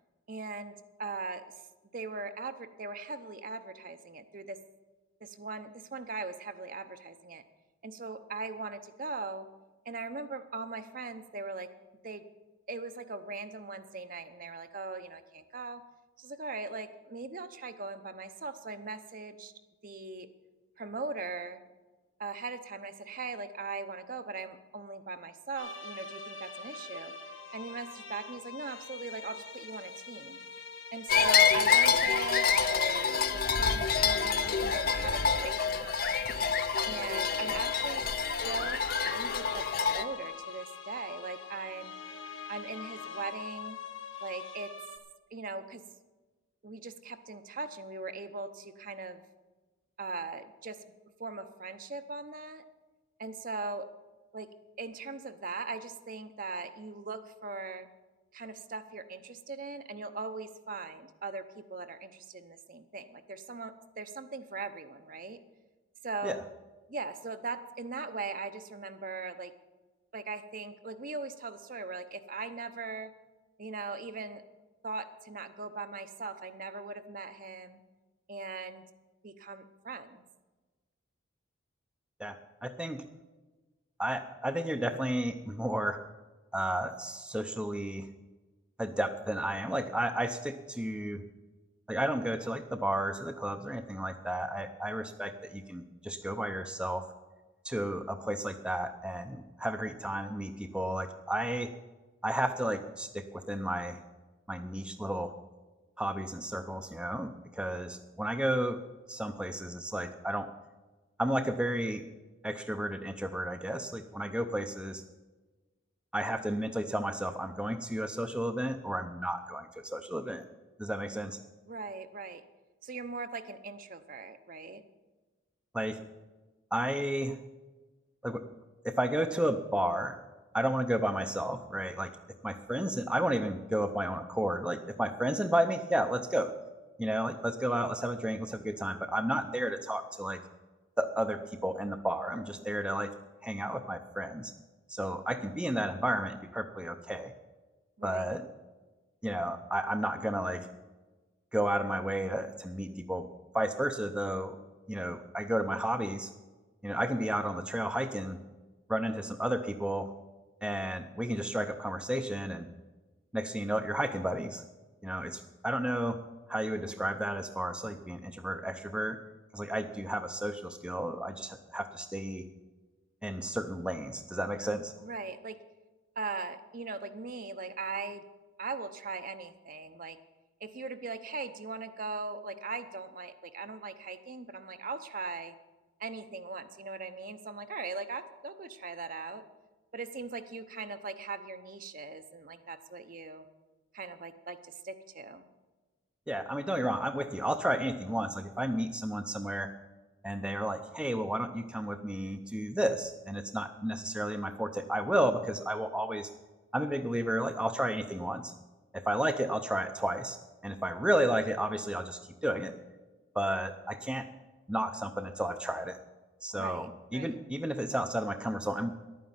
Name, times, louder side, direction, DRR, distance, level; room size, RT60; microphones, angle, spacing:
voice 1, 0.3-0.7 1.0-1.4 1.9-4.6 5.2-7.4 7.8-9.5 9.9-11.7 12.0-12.2 12.7-15.8 16.2-19.5 19.8-20.3 20.8-21.6 22.2-27.1 27.5-30.4 30.9-36.3 36.8-38.0 38.4-41.9 42.5-43.8 44.2-44.7 45.3-45.8 46.6-49.2 50.0-50.8 51.2-52.6 53.2-53.9 54.3-54.5 54.8-57.9 58.3-65.4 66.0-66.4 66.9-69.5 70.1-73.1 73.6-74.4 74.8-77.8 78.3-78.8 79.2-80.2 121.7-122.4 122.8-124.8 148.0-148.4 175.0-175.6 176.2-178.2 178.6-180.2 180.6-185.5 186.0-189.4 189.9-193.5 193.9-195.4 216.5-217.4, right 3 dB, 45° right, 10 dB, 0.8 m, -39 dB
sound 1, 25.6-45.0, left 5 dB, 85° left, 1.6 m, -44 dB
sound 2, 31.1-40.0, left 6 dB, 50° left, 0.7 m, -27 dB
voice 2, 82.6-83.0 84.0-86.0 86.5-88.1 88.8-91.2 91.9-97.0 97.6-101.7 102.2-104.0 104.5-105.3 106.0-108.8 109.1-110.5 111.2-112.0 112.4-115.0 116.1-120.4 120.8-121.4 125.7-126.0 126.7-127.4 128.2-128.4 128.8-130.2 130.5-132.1 132.4-136.5 137.0-140.4 141.0-143.1 143.4-144.5 144.9-147.3 148.0-148.5 149.2-150.7 151.5-153.3 153.5-154.6 154.9-156.3 156.8-158.4 158.9-160.1 160.6-162.7 163.3-164.6 165.0-166.2 166.5-169.2 169.5-172.5 173.2-174.9 196.3-199.7 200.2-206.3 206.7-208.5 208.9-210.4 210.6-212.7 213.3-214.3 214.7-216.0 216.4-216.9 217.1-218.9, right 1 dB, 5° right, 6 dB, 0.6 m, -32 dB
11.5 x 9.3 x 7.4 m, 1.2 s
head